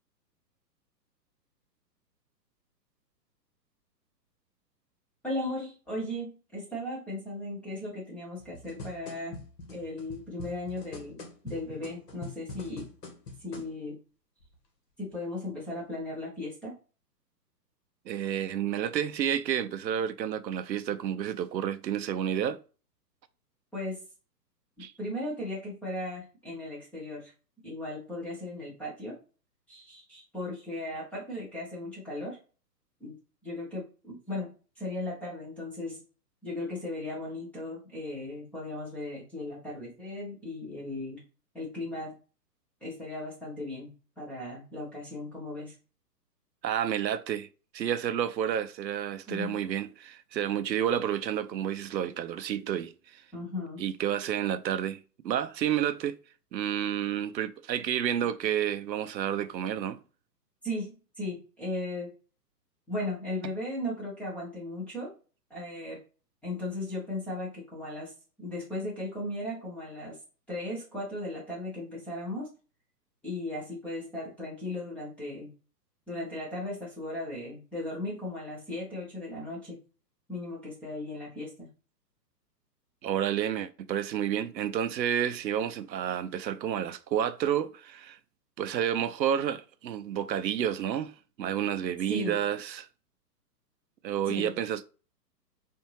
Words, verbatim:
Hola, Ol- oye, estaba pensando en qué es lo que teníamos que hacer para el primer año del, del bebé. No sé si, si, si podemos empezar a planear la fiesta. Eh, me late, sí, hay que empezar a ver qué onda con la fiesta, como que se te ocurre, ¿tienes alguna idea? Pues primero quería que fuera en el exterior. Igual podría ser en el patio, porque aparte de que hace mucho calor, yo creo que, bueno, sería en la tarde, entonces yo creo que se vería bonito. Eh, podríamos ver aquí el atardecer y el, el clima estaría bastante bien para la ocasión, como ves. Ah, me late, sí, hacerlo afuera estaría, estaría Ujú, muy bien, sería muy chido, igual aprovechando, como dices, lo del calorcito y, ujú. y qué va a ser en la tarde. Va, sí, me late. Mm, pero hay que ir viendo qué vamos a dar de comer, ¿no? Sí, sí. Eh, bueno, el bebé no creo que aguante mucho. eh, entonces yo pensaba que como a las, después de que él comiera, como a las tres cuatro de la tarde que empezáramos, y así puede estar tranquilo durante, durante la tarde hasta su hora de, de dormir, como a las siete ocho de la noche, mínimo que esté ahí en la fiesta. Órale, me parece muy bien. Entonces, si vamos a empezar como a las cuatro. Pues a lo mejor mm, bocadillos, ¿no? Algunas Sí, bebidas. O ya sí. pensas.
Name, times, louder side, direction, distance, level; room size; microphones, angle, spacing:
voice 1, 5.2-9.4 9.7-12.9 13.4-14.0 15.0-16.7 23.7-24.0 25.0-27.3 27.6-29.2 29.7-32.4 33.0-33.2 33.4-36.0 36.4-41.2 41.5-42.2 42.8-45.7 49.3-49.6 53.3-53.8 60.6-62.1 62.9-65.1 65.5-66.0 66.4-68.1 68.4-70.2 70.5-72.5 73.2-75.5 76.1-79.8 80.3-81.7 92.1-92.4 94.3-94.5, left 1 dB, 5° left, 0.5 m, -37 dB
sound 1, 8.4-13.7 14.4-14.5, left 3 dB, 70° left, 1.6 m, -44 dB
voice 2, 18.1-22.6 24.8-24.9 46.6-47.5 47.7-53.2 53.8-56.2 56.5-60.0 83.0-88.2 88.6-92.9 94.0-94.8, right 9 dB, 85° right, 0.6 m, -30 dB
4.4 x 2.5 x 3.0 m
hypercardioid pair, 130°, 50 cm